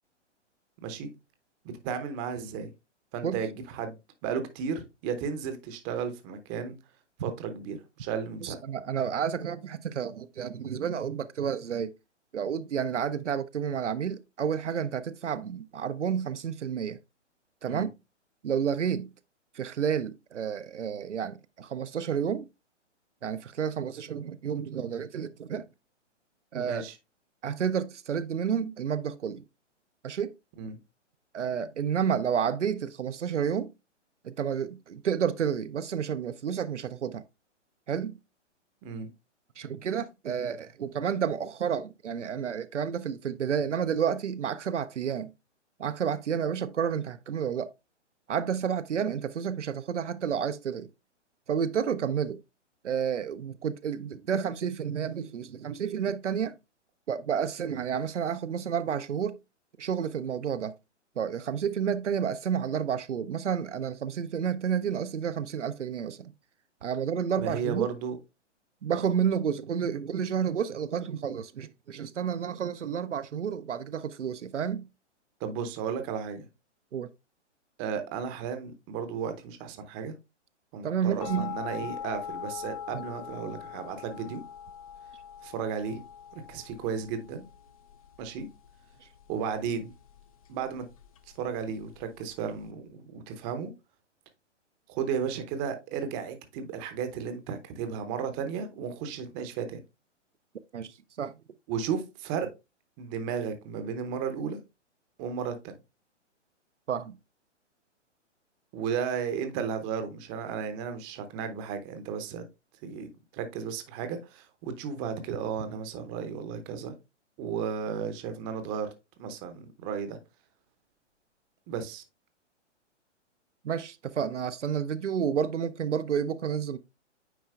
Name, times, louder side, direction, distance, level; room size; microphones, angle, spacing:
voice 1, 1.6-2.7 3.1-3.9 4.2-6.7 7.2-8.6 17.7-17.9 26.6-27.0 30.6-30.8 38.8-39.1 67.3-68.2 75.4-76.5 77.8-80.1 80.7-84.4 85.4-86.0 86.3-87.5 88.2-88.5 89.3-89.9 90.5-90.9 91.4-93.7 94.9-99.8 101.7-102.5 103.0-104.6 105.2-105.8 108.7-112.4 112.8-116.9 117.4-118.9 119.2-120.2 121.7-122.0, right 7 dB, 20° right, 0.7 m, -34 dB
voice 2, 8.4-11.9 12.3-17.0 17.6-17.9 18.4-19.1 19.5-22.5 23.2-25.7 26.5-26.8 27.4-29.4 30.0-30.4 31.3-33.7 34.2-37.2 37.9-38.2 39.6-45.3 45.8-47.7 48.3-50.9 51.5-52.4 52.8-56.5 57.1-59.4 59.8-60.7 61.2-66.3 66.8-67.9 68.8-74.9 76.9-77.1 80.8-81.6 82.9-83.0 100.7-100.9 101.2-101.3 106.9-107.2 123.6-126.8, right 8 dB, 75° right, 0.6 m, -30 dB
sound 1, 81.2-92.7, left 8 dB, 30° left, 0.5 m, -42 dB
9.1 x 4.3 x 2.3 m
figure-of-eight pair, 125°, 36 cm